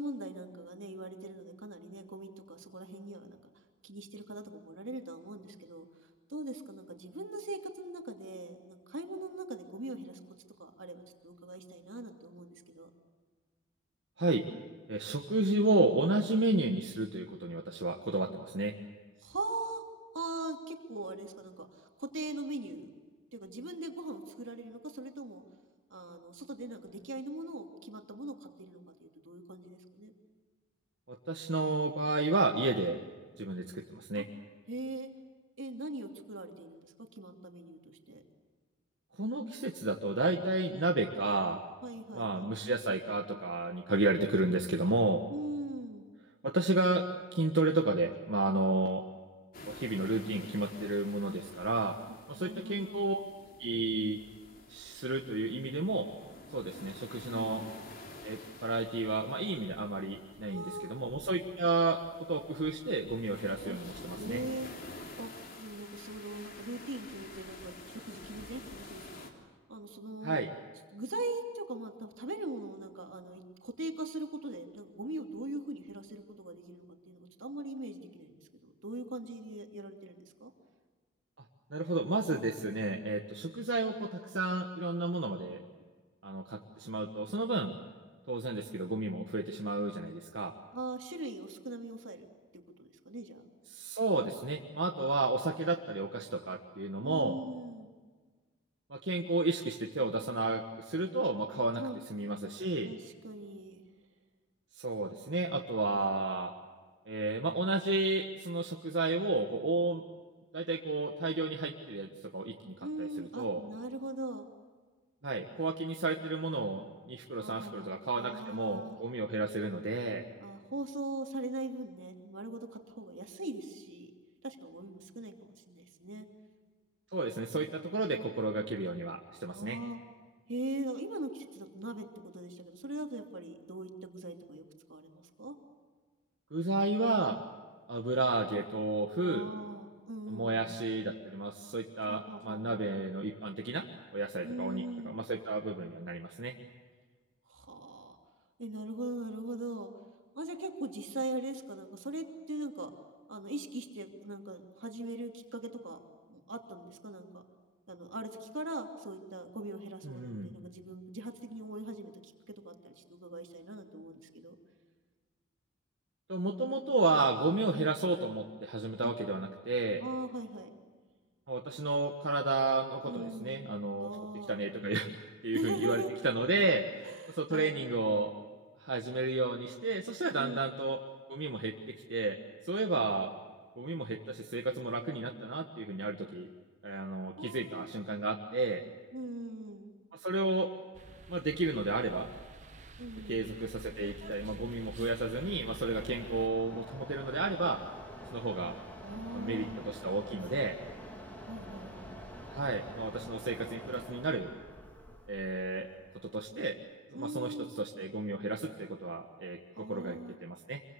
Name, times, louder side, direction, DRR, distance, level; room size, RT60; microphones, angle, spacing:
voice 1, 0.0-3.4 3.8-5.9 6.3-10.2 10.6-12.9 19.2-19.8 20.1-22.9 23.3-25.4 25.9-30.1 34.1-34.2 34.7-35.1 35.6-37.8 38.1-38.2 41.8-42.5 45.3-46.1 52.3-53.1 57.3-57.8 60.4-60.9 63.6-63.8 64.2-64.7 65.2-65.3 65.6-69.3 69.7-70.4 70.9-78.3 78.6-80.5 90.7-92.3 92.5-93.4 97.0-97.9 101.7-102.0 102.8-103.8 112.8-114.5 117.4-117.9 118.1-119.0 120.4-124.1 124.4-126.3 129.5-130.0 130.5-134.6 134.9-135.5 139.2-140.7 142.1-142.9 144.4-145.2 147.5-148.2 148.6-149.9 150.3-152.9 153.3-156.0 156.3-157.4 157.9-162.3 162.6-164.6 169.0-169.1 170.0-170.7 173.1-173.7 174.0-174.6 175.5-176.1 177.0-177.8 180.4-180.6 187.4-187.9 189.1-189.9 193.0-193.5 199.0-199.8 201.4-202.1 207.1-207.7 209.8-210.4, right 2 dB, 85° right, 4 dB, 2.9 m, -41 dB
voice 2, 14.9-18.7 31.1-33.0 33.4-34.2 39.2-41.6 42.1-45.2 46.4-47.0 47.3-49.0 49.7-52.0 52.3-53.2 53.6-54.2 54.7-56.1 56.5-57.6 58.2-62.0 62.3-64.4 70.2-70.5 81.7-85.6 86.2-87.7 88.3-90.5 93.7-97.3 98.9-101.8 102.1-102.9 104.7-106.5 107.1-110.0 110.5-112.1 112.3-113.6 115.2-120.2 127.1-129.8 136.5-137.4 137.9-139.5 140.3-143.8 144.1-146.5 160.0-160.5 166.3-170.0 171.5-174.1 174.5-175.1 175.4-176.8 177.3-178.3 178.8-181.0 181.3-181.7 182.1-182.4 182.6-183.3 183.8-186.5 186.8-188.8 190.1-190.7 191.3-192.3 193.3-197.8 198.3-198.7 199.3-200.7 202.5-204.5 205.3-205.9 206.3-206.8 207.1-209.6 209.9-210.8, right 2 dB, 70° right, 2 dB, 1.5 m, -32 dB
sound 1, 49.5-69.3, left 2 dB, 45° left, 3.4 m, -50 dB
sound 2, 190.9-196.5, right 2 dB, 40° right, 1.3 m, -49 dB
Mechanisms, 194.3-206.7, equal, 10° left, 3.2 m, -48 dB
26.5 x 23.5 x 8.2 m, 1.4 s
head